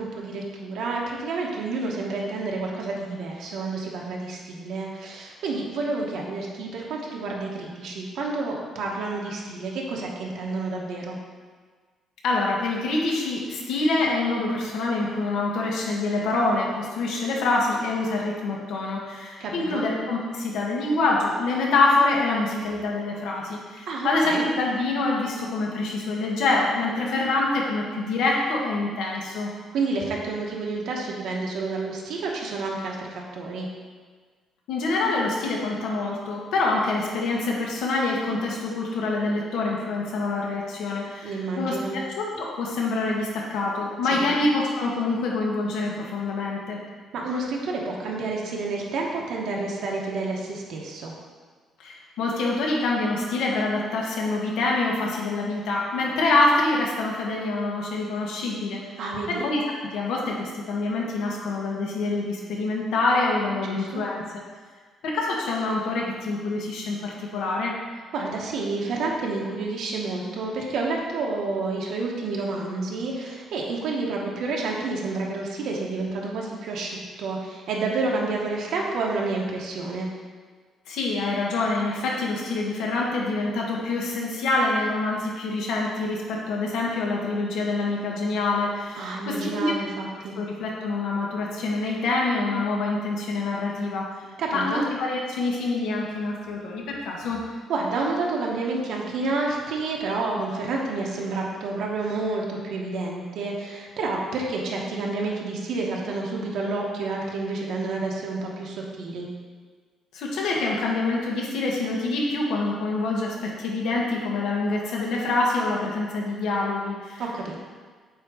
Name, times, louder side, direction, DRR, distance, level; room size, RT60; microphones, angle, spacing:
voice 1, 0.0-11.2 19.4-19.9 23.9-24.4 29.7-33.7 41.2-41.9 44.1-44.3 47.1-51.1 59.0-59.4 63.6-64.0 68.1-80.1 89.0-90.3 94.4-94.8 97.7-109.3 117.2-117.6, right 3 dB, 70° right, -1 dB, 1.0 m, -29 dB
voice 2, 12.2-29.5 34.7-46.8 51.8-59.0 59.3-59.6 59.9-64.2 65.0-67.7 80.9-89.7 90.4-94.1 94.5-97.4 110.1-117.2, left 2 dB, 80° left, -2 dB, 1.3 m, -26 dB
8.2 x 2.9 x 4.8 m, 1.5 s
cardioid pair, 165°, 0 cm